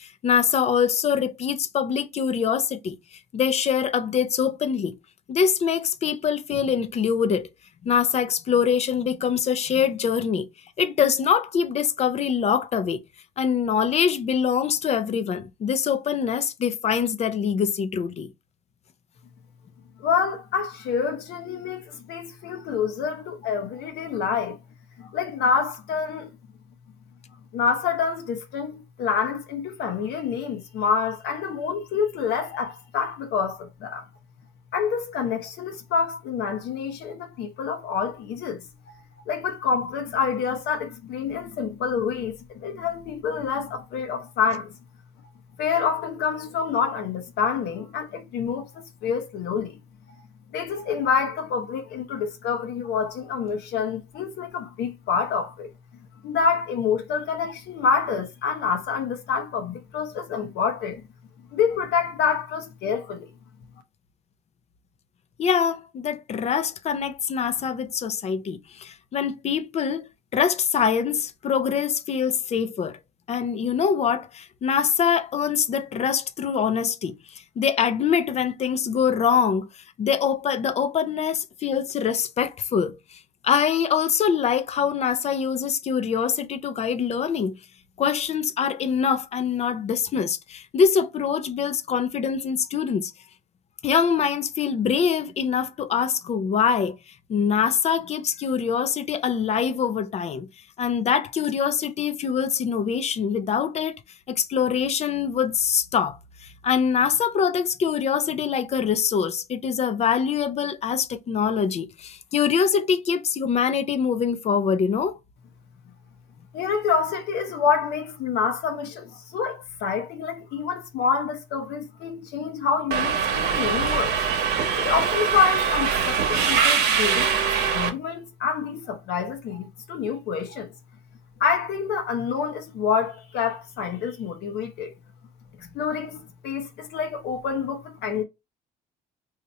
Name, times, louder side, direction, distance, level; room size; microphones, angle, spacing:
voice 1, 0.0-3.0 3.3-4.9 5.3-7.5 7.8-10.5 10.8-13.0 13.4-18.3 65.4-73.0 73.3-79.7 80.0-87.6 88.0-93.1 93.8-97.0 97.3-100.5 100.8-104.0 104.3-115.2, left 7 dB, 40° left, 0.5 m, -24 dB
voice 2, 20.0-24.6 25.0-26.3 27.5-34.0 34.7-44.7 45.6-49.8 50.5-55.7 56.2-61.0 61.5-63.3 116.5-124.2 124.7-127.3 127.7-130.7 131.4-134.9 135.7-138.2, left 6 dB, 75° left, 0.8 m, -27 dB
Subway metro underground, 122.9-127.9, right 6 dB, 80° right, 0.9 m, -23 dB
2.8 x 2.4 x 4.1 m
cardioid pair, 110°, 17 cm